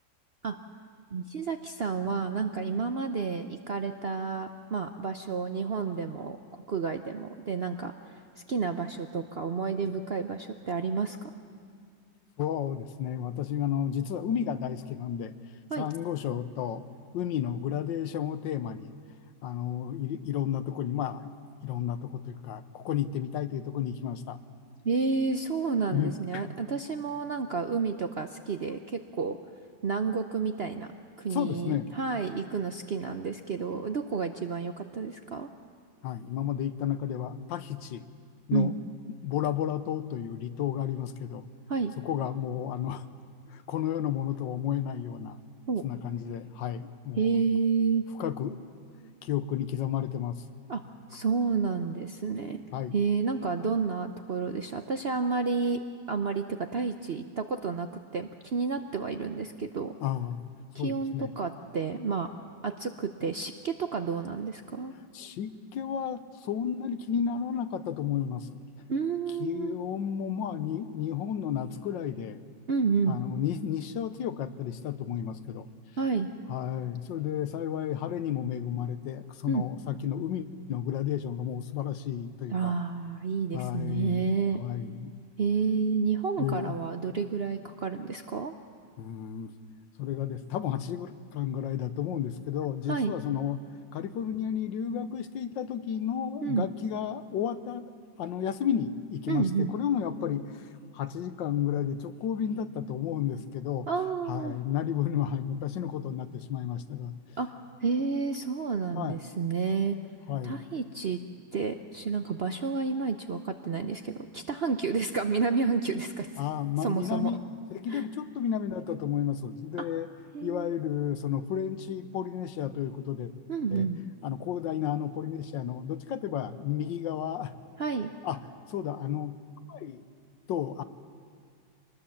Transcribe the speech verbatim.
あ、西崎さんはなんか今まで行かれた、まあ、場所、日本でも国外でも、で、なんか好きな場所とか思い出深い場所ってありますか？そうですね。私があの、実は海が大好きなんで、はい。サンゴ礁と海のグラデーションをテーマに、あの、い、いろんなとこに、まあ、いろんなとこというか、ここに行ってみたいというところに行きました。ええ、そうなんですね。あ私もなんか海とか好きで結構南国みたいなそうです国、ね。はい、行くの好きなんですけど、どこが一番良かったですか？はい。今まで行った中では、タヒチうん。のボラボラ島という離島がありますけど、はい。そこがもう、あの、この世のものとは思えないような、そんなお、感じで、はい。へもう、深え。く記憶に刻まれてます。あ、そうなんですね。はい。えー、なんかどんなところでした？私あんまり、あんまりっていうか、タイチ行ったことなくて気になってはいるんですけど、ああ、そ気うですね。温とかって、まあ、暑くて湿気とかどうなんですか？う湿気はそんなに気にならなかったと思います。ー気ん、温もまあに日本の夏くらいで、うんうあのん。に日射は強かったりしたと思いますけど、はい。はい。それで幸い晴れにも恵まれて、そのさっうん。きの海のグラデーションがもう素晴らしいというか、ああ、いいですはい。はね。い。えー、日本からはで、どれぐらいかかるんですか？うん、それがです。多分はちじかんぐらいだと思うんですけど、はい。実はそのカリフォルニアに留学していた時の学期うん。が終わった、あの休みに行きうんうまして、これもん。やっぱりはちじかんぐらいで直行便だったと思うんですけど、はい、あ何分の、はい、昔のことになってしまいましたが、あ、あ、へえ、そうなんはい、ですね。はい。タヒチって、私なんか場所がいまいち分かってないんですけど、北半球ですか南半球ですか？ああ、まあそもそも。南、関でちょっと南だったと思います。で、あ、へいわゆえ、るそのフレンチポリネシアということで、うんうえあん。の広大なあのポリネシアのどっちかといえば右側、はい。あ、そうだ、あの、ハワイと、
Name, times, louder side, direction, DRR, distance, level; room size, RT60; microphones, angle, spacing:
voice 1, 1.1-8.2 8.5-11.3 15.7-15.9 24.8-29.4 29.8-30.9 31.2-35.5 38.5-38.7 41.7-41.9 45.7-45.8 47.1-48.0 50.7-50.8 51.1-52.6 52.9-55.8 56.1-57.9 58.1-59.9 60.7-62.3 62.6-64.9 68.9-69.8 72.7-73.2 76.0-76.3 79.5-79.6 82.5-84.6 85.4-88.5 92.9-93.1 96.4-96.7 99.3-99.7 103.9-104.6 107.4-107.5 107.8-110.0 110.4-111.2 111.5-116.3 116.8-117.3 117.9-118.0 119.8-119.9 120.3-120.7 123.5-124.0 127.8-128.1, right 5 dB, 60° right, 6 dB, 0.6 m, -30 dB
voice 2, 12.4-15.3 15.8-16.8 17.1-18.9 19.4-21.3 21.6-24.4 25.9-26.4 31.3-31.9 36.0-38.1 38.5-38.7 39.2-41.5 42.0-43.0 43.5-45.4 45.8-47.3 48.2-48.6 49.2-50.4 52.7-52.9 60.0-60.4 60.8-61.3 65.1-68.5 69.4-72.4 73.1-75.7 76.5-82.7 83.5-85.1 86.4-86.7 89.0-89.5 90.0-93.6 93.9-97.8 98.2-103.9 104.3-107.2 108.9-109.2 110.3-110.6 116.4-117.5 117.7-120.1 120.4-123.3 123.7-123.9 124.2-127.5 128.2-128.4 128.7-129.3 129.7-130.0 130.5-130.8, left 9 dB, 90° left, 12 dB, 1.5 m, -32 dB
24.5 x 20.0 x 7.1 m, 2.2 s
omnidirectional pair, 2.0 m